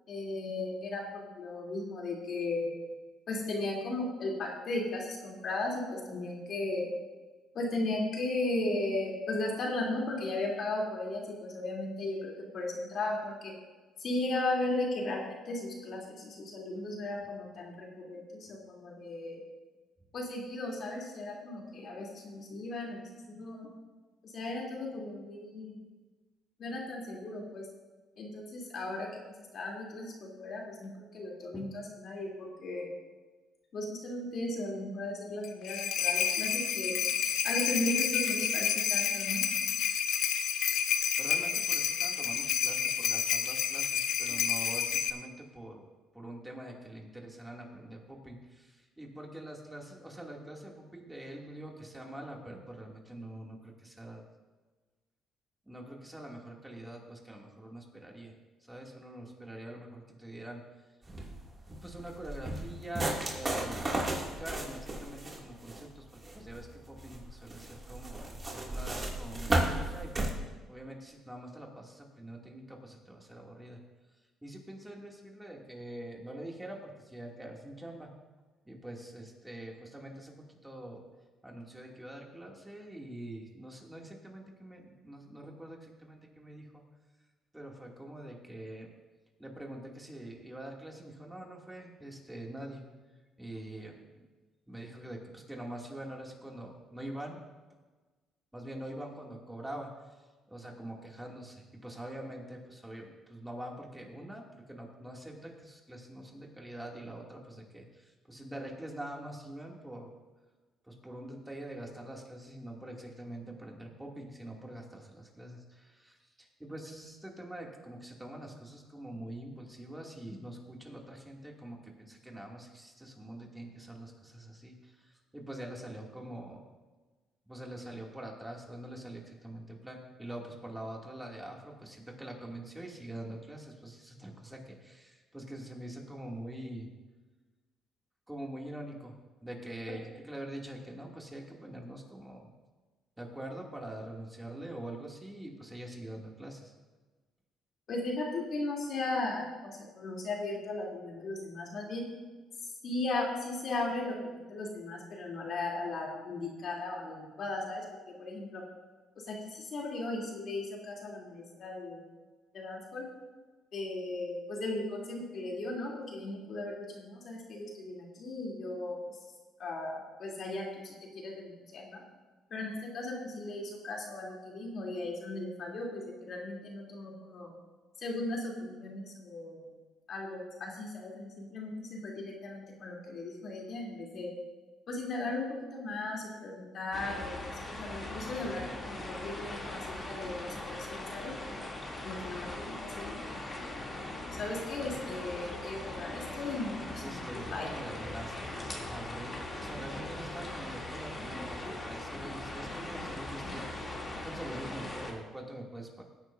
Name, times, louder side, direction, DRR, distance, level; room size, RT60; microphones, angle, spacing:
voice 1, 0.1-2.7 3.3-6.9 7.5-13.5 14.0-19.4 20.1-23.7 24.3-25.8 26.6-27.7 28.2-29.1 29.5-32.9 33.7-37.0 37.4-39.4 147.9-152.1 152.8-157.8 158.2-158.6 159.3-162.0 162.5-163.1 163.7-169.2 169.6-172.0 172.5-177.5 178.0-179.6 180.1-184.3 184.9-185.4 185.7-191.3 192.0-193.4 194.4-197.7, left 2 dB, 60° left, -2 dB, 3.2 m, -36 dB
sound 1, 35.4-45.1, left 8 dB, 75° left, 0.7 m, -30 dB
voice 2, 41.2-45.8 46.1-54.2 55.7-58.3 58.6-60.6 61.8-70.3 70.7-73.8 74.4-78.1 78.7-81.0 81.4-86.8 87.5-88.9 89.4-92.8 93.4-94.0 94.7-97.4 98.5-99.9 100.5-110.1 110.8-126.6 127.5-136.9 138.3-139.2 139.4-142.5 143.2-146.7 197.0-198.5 198.8-206.0, right 1 dB, 10° right, -1 dB, 2.6 m, -45 dB
sound 2, 61.0-70.3, right 1 dB, 25° right, 2.6 m, -35 dB
sound 3, 186.9-205.1, left 2 dB, 25° left, 2.9 m, -40 dB
17.5 x 9.4 x 2.7 m, 1.3 s
supercardioid pair, 75°, 0 cm